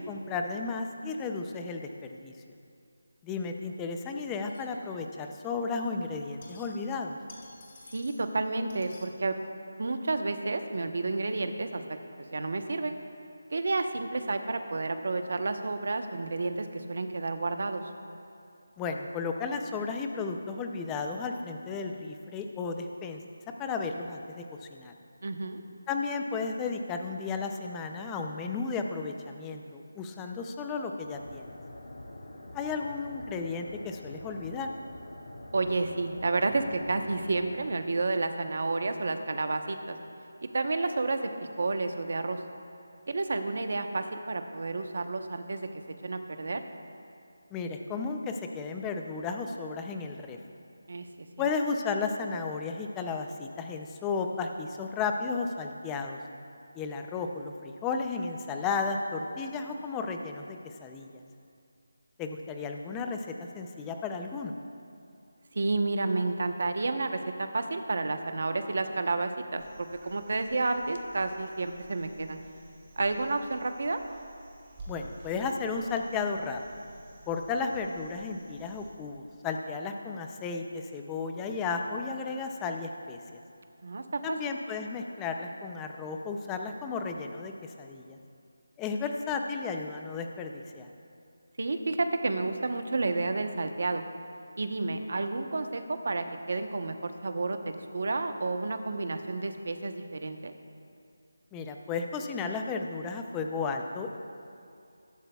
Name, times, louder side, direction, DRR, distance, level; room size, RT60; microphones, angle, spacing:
voice 1, 0.1-2.3 3.2-7.2 18.8-23.2 23.6-24.4 24.7-24.9 25.9-31.5 32.5-34.7 47.5-50.4 51.4-56.2 56.7-61.2 62.2-64.6 74.9-76.6 77.3-83.4 84.2-88.2 88.8-90.9 101.5-104.2, left 4 dB, 10° left, 4 dB, 0.5 m, -34 dB
sound 1, 4.5-5.3 6.1-7.0 7.2-8.3 8.7-9.1, left 3 dB, 30° left, 1.5 m, -53 dB
voice 2, 7.9-9.4 9.8-11.8 12.3-13.0 13.5-17.8 25.2-25.6 35.5-40.0 40.4-41.3 41.6-42.4 43.1-45.7 46.0-46.6 50.9-51.5 65.5-72.4 73.0-74.0 83.8-84.4 91.6-94.0 94.6-97.6 97.9-100.5, right 3 dB, 50° right, 7 dB, 0.9 m, -30 dB
sound 2, 31.1-37.6, left 1 dB, 80° left, 2.3 m, -45 dB
sound 3, 69.6-78.9 81.0-81.1, right 1 dB, 20° right, 1.8 m, -52 dB
22.0 x 11.5 x 2.3 m, 2.5 s
figure-of-eight pair, 175°, 0 cm